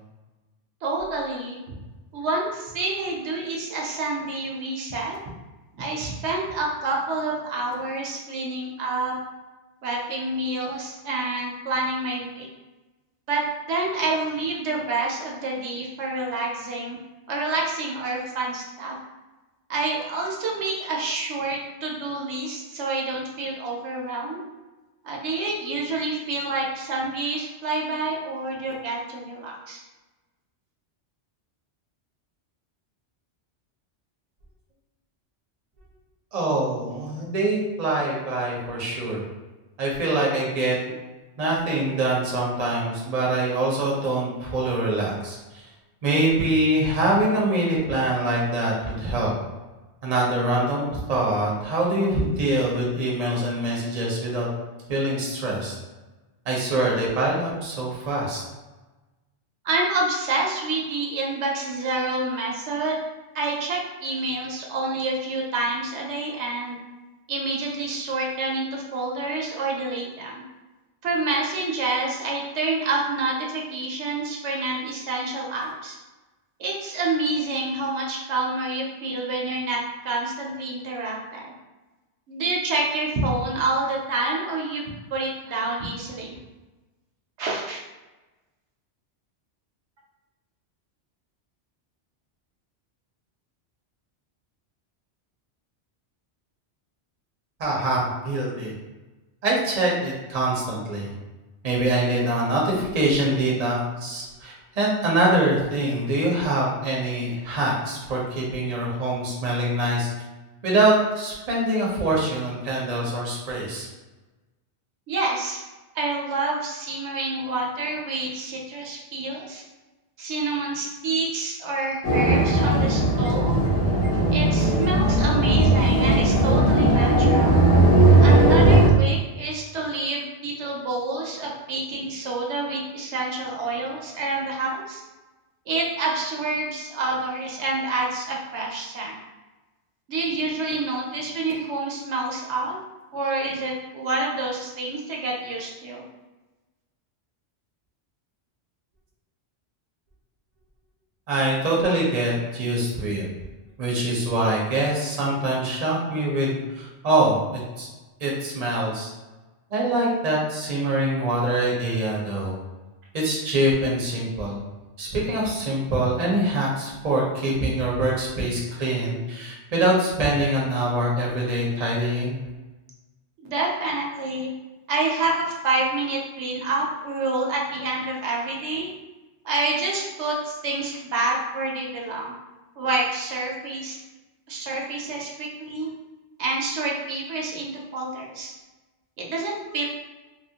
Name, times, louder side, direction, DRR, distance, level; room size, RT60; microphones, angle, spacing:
voice 1, 0.8-1.8 2.1-5.2 5.8-9.1 9.8-12.5 13.3-13.4 13.7-17.0 17.3-18.9 19.7-24.5 25.0-29.8 59.6-63.0 63.3-66.8 67.3-70.3 71.0-76.0 76.6-81.5 82.3-84.8 85.1-86.4 87.4-87.8 115.1-115.6 115.9-119.6 120.2-123.6 124.3-127.6 128.2-135.0 135.7-139.1 140.1-142.8 143.1-146.0 173.4-174.5 174.9-178.9 179.4-182.3 182.8-184.0 184.5-185.9 186.4-188.5 189.2-189.9, right 2 dB, 75° right, -1 dB, 0.9 m, -28 dB
voice 2, 36.3-39.2 39.8-40.8 41.4-45.6 46.0-49.3 50.0-54.5 54.9-55.8 56.5-58.4 97.6-98.7 99.4-101.1 101.6-110.1 110.6-113.9 151.3-153.2 153.8-157.4 157.8-157.9 158.2-159.1 159.7-162.5 163.1-164.6 165.0-172.3, right 1 dB, 40° right, -3 dB, 0.7 m, -24 dB
sound 1, 122.0-128.9, right 1 dB, 40° left, 0.7 m, -17 dB
2.9 x 2.4 x 2.7 m, 1.1 s
omnidirectional pair, 1.2 m